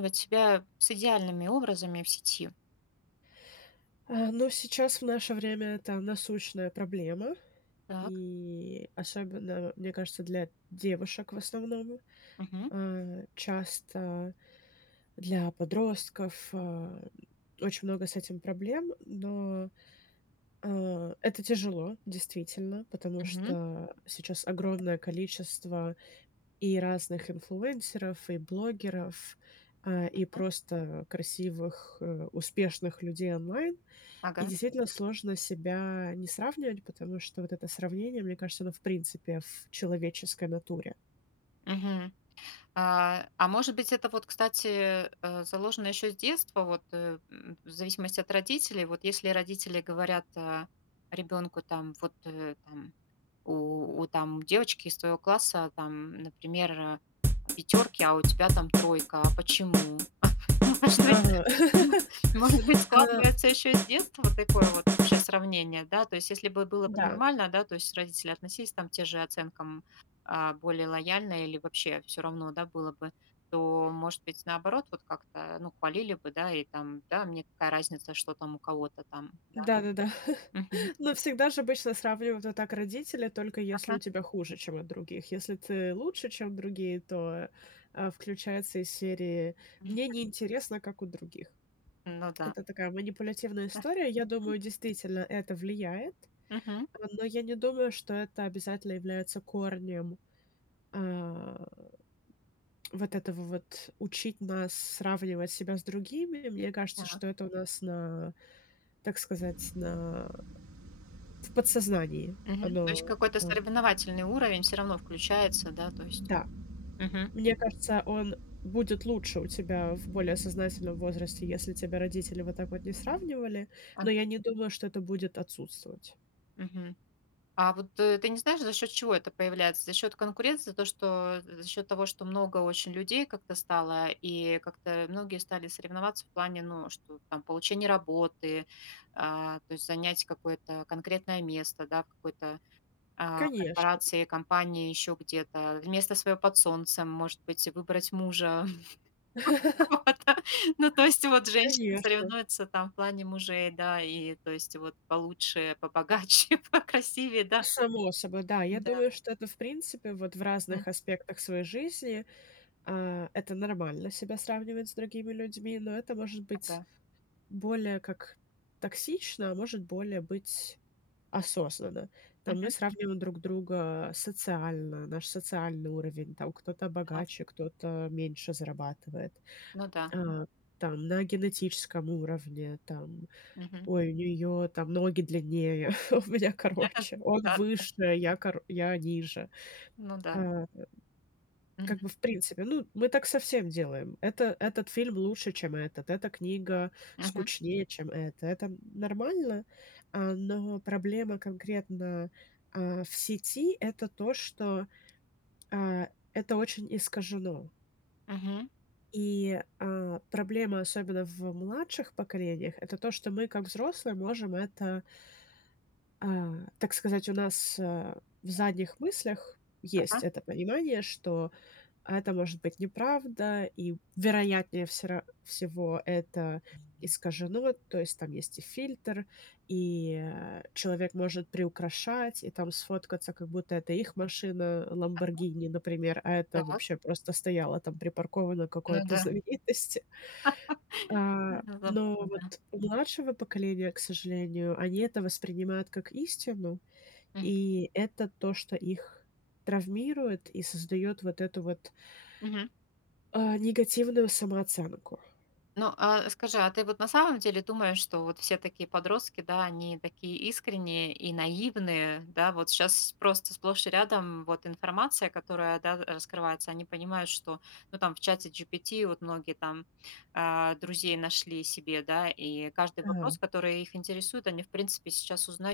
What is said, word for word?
себя с идеальными образами в сети? А, ну, сейчас в наше время это насущная проблема, Так. и особенно, мне кажется, для девушек в основном. Мгм. А, часто для подростков, а, очень много с этим проблем, но, а, это тяжело, действительно, потому Мгм. что сейчас огромное количество и разных инфлюенсеров, и блогеров, а, и Мгм. просто красивых, э, успешных людей онлайн. И Ага. действительно сложно себя не сравнивать, потому что вот это сравнение, мне кажется, оно в принципе в человеческой натуре. Мгм. А, а может быть, это вот, кстати, э, заложено еще с детства, вот, э, м, в зависимости от родителей. Вот если родители говорят, а, ребенку там, вот, э, там, у у там девочки из твоего класса там, например, э, пятерки, а у тебя там тройка, а почему? Может быть, Ага. может быть, А, складывается еще с детства вот такое вот вообще сравнение, да? То есть если бы было бы да. нормально, да, то есть родители относились там те же оценкам, а, более лояльно или вообще все равно, да, было бы, то, может быть, наоборот, вот как-то, ну, хвалили бы, да, и там, да, мне какая разница, что там у кого-то там, да. Да-да-да. Мгм. Но всегда же обычно сравнивают вот так родители, только если у Ага. тебя хуже, чем от других. Если ты лучше, чем другие, то, а, включается из серии "мне не интересно, как у других". Ну да. Это такая манипулятивная история. Я думаю, действительно это влияет, Мгм. а, но я не думаю, что это обязательно является корнем, а, вот этого вот учить нас сравнивать себя с другими. Мне кажется, Так. что это у нас на, так сказать, на в подсознании. Мгм. То есть Оно, какой-то а, соревновательный уровень все равно включается, да, то есть. да. Мгм. Мне кажется, он будет лучше у тебя в более сознательном возрасте, если тебя родители вот так вот не сравнивали, но я не думаю, что это будет отсутствовать. Мгм. А вот, э, ты не знаешь, за счет чего это появляется? За счет конкуренции, то, что за счет того, что много очень людей как-то стало, и как-то многие стали соревноваться в плане, ну, что там получение работы, а, то есть занять какое-то конкретное место, да, в какой-то, а, Конечно. корпорации, компании, еще где-то, место свое под солнцем, может быть, выбрать мужа. какого-то. Ну, то есть вот женщины Конечно. соревнуются там в плане мужей, да, и то есть вот получше, побогаче, покрасивее, да. Само собой, да. Я Да. думаю, что это, в принципе, вот в М. разных аспектах своей жизни, а, это нормально себя сравнивать с другими людьми, но это может быть Ага. более как токсично, а может более быть осознанно. Там мы Мгм. сравниваем друг друга социально, наш социальный уровень, там кто-то Ага. богаче, кто-то меньше зарабатывает. Ну да. А, там на генетическом уровне, там, Мгм. ой, у неё там ноги длиннее, у меня короче, он Да. выше, я кор я ниже. Ну да. А, Мгм. как бы в принципе, ну, мы так совсем делаем. Это этот фильм лучше, чем этот, эта книга Мгм. скучнее, чем эта. Это нормально, а, но проблема конкретно, а, в сети- это то, что, а, это очень искажено. Мгм. И, а, проблема, особенно в младших поколениях, это то, что мы, как взрослые, можем это, а, так сказать, у нас, а, в задних мыслях есть Ага. это понимание, что это может быть неправда, и, вероятнее всера всего, это искажено. То есть там есть и фильтр, и, э, человек может приукрашать, и там сфоткаться, как будто это их машина "Ламборгини", например, а это Так. вообще просто стояла там припаркована Ну какой-то да. знаменитости. А, Ну, но забавно, вот да. у младшего поколения, к сожалению, они это воспринимают как истину, Мгм. и это то, что их травмирует и создает вот эту вот, Мгм. а, негативную самооценку. Ну, а скажи, а ты вот на самом деле думаешь, что вот все такие подростки, да, они такие искренние и наивные, да? Вот сейчас просто сплошь и рядом вот информация, которая, да, раскрывается, они понимают, что, ну, там в чате G P T вот многие там а, друзей нашли себе, да, и каждый Ага. вопрос, который их интересует, они, в принципе, сейчас узнают.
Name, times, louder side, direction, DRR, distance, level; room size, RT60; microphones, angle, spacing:
voice 1, 0.0-2.5 7.9-8.1 12.4-12.7 23.2-23.6 30.3-30.4 34.2-34.5 41.7-42.1 42.4-50.7 51.1-52.9 53.5-57.0 57.7-61.1 61.8-61.9 62.3-69.8 70.3-73.1 73.5-74.8 75.1-79.3 79.6-79.7 80.5-80.9 83.9-84.0 89.8-90.0 92.1-92.5 93.7-93.8 96.5-96.9 107.0-107.2 112.5-116.2 117.0-117.3 124.0-124.1 126.6-126.9 127.6-142.6 143.2-143.5 143.8-148.9 149.9-150.0 150.3-151.8 152.0-157.6 158.7-159.0 160.7-160.8 166.7-166.8 172.5-172.7 177.1-177.2 179.7-180.1 183.6-183.9 187.0-187.1 187.4-187.6 190.0-190.4 191.8-191.9 197.2-197.5 208.3-208.7 220.1-220.2 236.5-236.8 238.9-239.3 240.4-241.2 241.5-242.0 242.4-242.5 247.3-247.5 252.4-252.7 255.8-272.9 273.2-275.7, left 6 dB, 75° left, 0.8 m, -31 dB
voice 2, 3.4-3.7 4.1-7.4 8.0-12.3 12.7-14.3 15.2-17.1 17.6-19.7 20.6-26.2 26.6-40.9 61.1-62.0 62.3-63.2 66.9-67.2 79.5-91.5 92.4-96.1 96.9-100.2 100.9-101.9 102.9-108.6 109.0-110.4 111.6-112.4 112.6-113.1 113.4-113.5 116.2-116.5 117.3-118.4 118.6-126.1 143.4-143.8 149.3-149.9 151.0-151.1 151.6-152.3 157.6-166.8 167.5-168.3 168.8-170.7 171.3-179.7 180.1-180.5 180.8-183.5 183.9-189.9 190.3-190.9 191.9-202.5 202.7-204.9 205.7-206.1 206.3-207.7 209.1-215.4 216.2-219.5 219.8-240.5 241.1-242.4 242.7-249.2 249.7-252.5 253.3-255.3 273.0-273.4, left 2 dB, 40° left, 1.4 m, -34 dB
sound 1, 57.2-65.2, right 1 dB, 10° right, 0.7 m, -25 dB
sound 2, 109.4-123.3, right 1 dB, 70° right, 2.6 m, -45 dB
open air
head